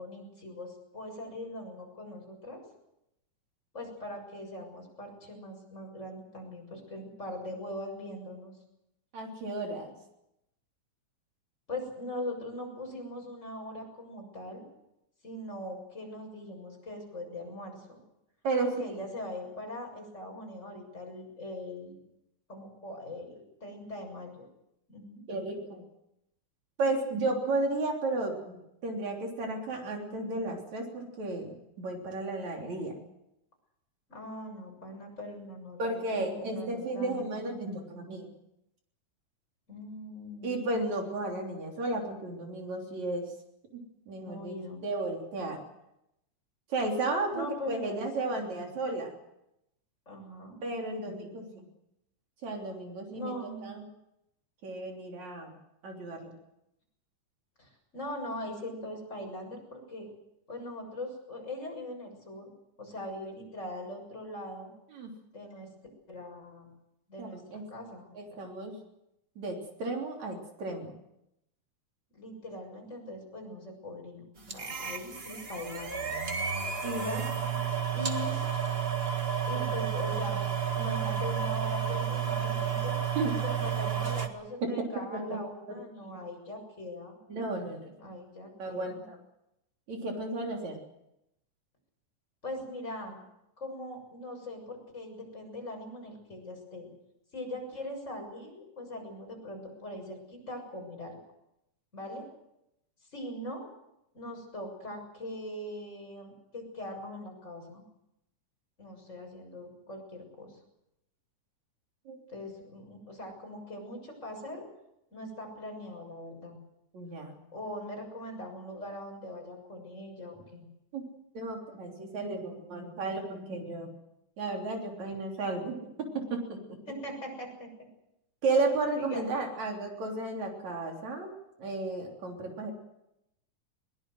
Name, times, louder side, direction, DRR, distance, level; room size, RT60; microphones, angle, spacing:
voice 1, 0.0-2.6 3.7-8.5 11.7-14.7 15.2-18.0 18.6-22.0 22.5-24.5 24.9-25.2 34.1-37.2 39.7-40.7 44.2-44.8 47.3-48.0 50.1-50.6 53.1-53.7 57.6-60.1 60.5-62.5 62.8-64.7 65.3-65.7 66.1-66.7 67.1-67.4 67.7-68.5 72.1-76.0 76.9-77.3 77.9-78.3 79.5-83.0 83.4-87.2 88.0-89.0 92.4-93.2 93.6-96.9 97.3-101.2 101.9-102.3 103.1-103.7 104.1-107.8 108.8-110.5 112.3-114.7 115.1-116.6 117.5-120.7 126.9-127.7 128.9-129.2, left 1 dB, 20° left, 1 dB, 6.9 m, -41 dB
voice 2, 9.1-9.9 18.4-18.7 25.3-25.8 26.8-28.6 28.8-33.0 35.8-38.3 40.4-43.3 43.7-44.5 44.8-45.6 46.7-49.1 50.6-51.7 52.4-53.3 53.6-53.8 54.6-55.6 55.8-56.3 64.9-65.1 67.2-67.6 68.1-68.8 69.4-71.0 76.8-77.0 77.3-77.4 83.2-83.4 84.6-84.7 85.1-85.4 85.7-85.8 87.3-87.9 88.6-89.2 89.9-90.8 112.1-112.2 116.9-117.4 120.9-121.1 121.3-123.9 124.4-126.6 128.4-131.3 131.6-132.7, right 2 dB, 65° right, 1 dB, 4.8 m, -33 dB
sound 1, 74.5-84.3, right 7 dB, 30° right, 1.2 m, -31 dB
22.0 x 20.0 x 7.8 m, 0.85 s
omnidirectional pair, 3.5 m